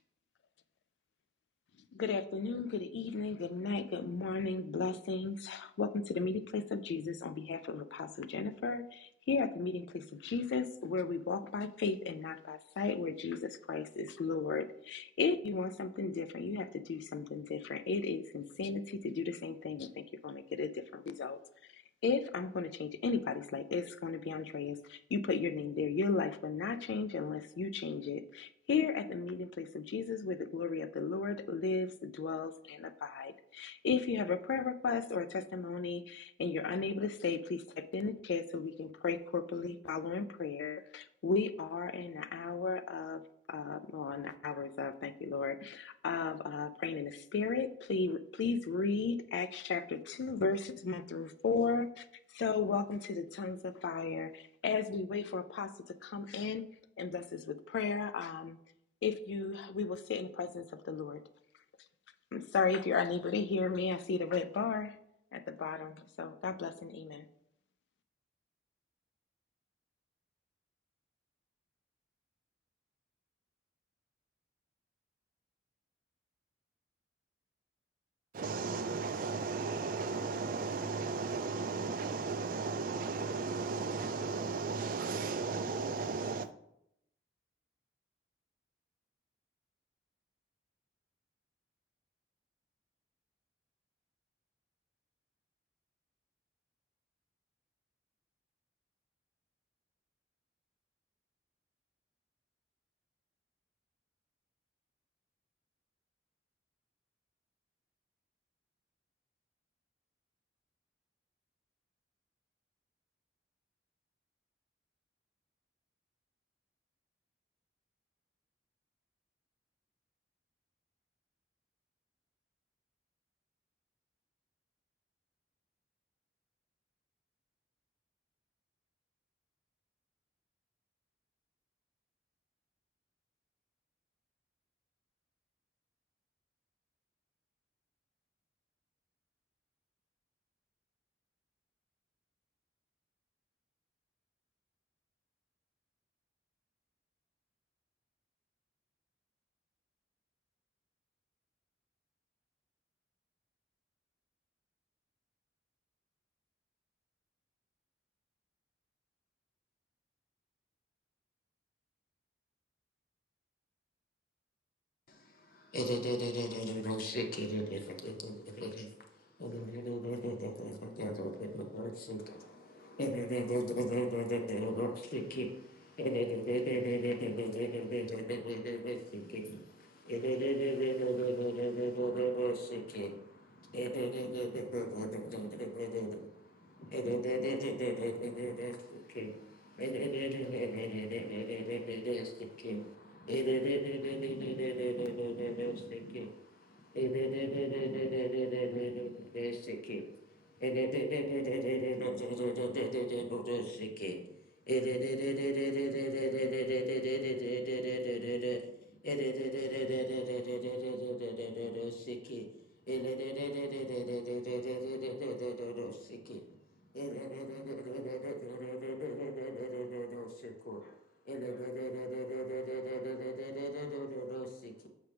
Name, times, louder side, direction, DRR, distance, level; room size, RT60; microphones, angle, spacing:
voice 1, 1.9-21.4 22.0-43.2 43.5-52.0 52.3-56.7 57.0-58.6 59.0-61.2 62.3-65.0 65.3-67.3, left 5 dB, 70° left, 13 dB, 0.3 m, -35 dB
voice 2, 78.3-86.5, right 4 dB, 50° right, 10 dB, 0.4 m, -35 dB
voice 3, 165.1-204.4 204.7-208.7 209.0-212.5 212.9-216.4 216.9-220.9 221.2-224.9, right 1 dB, 50° left, 5 dB, 0.7 m, -36 dB
6.9 x 4.5 x 3.4 m, 0.77 s
head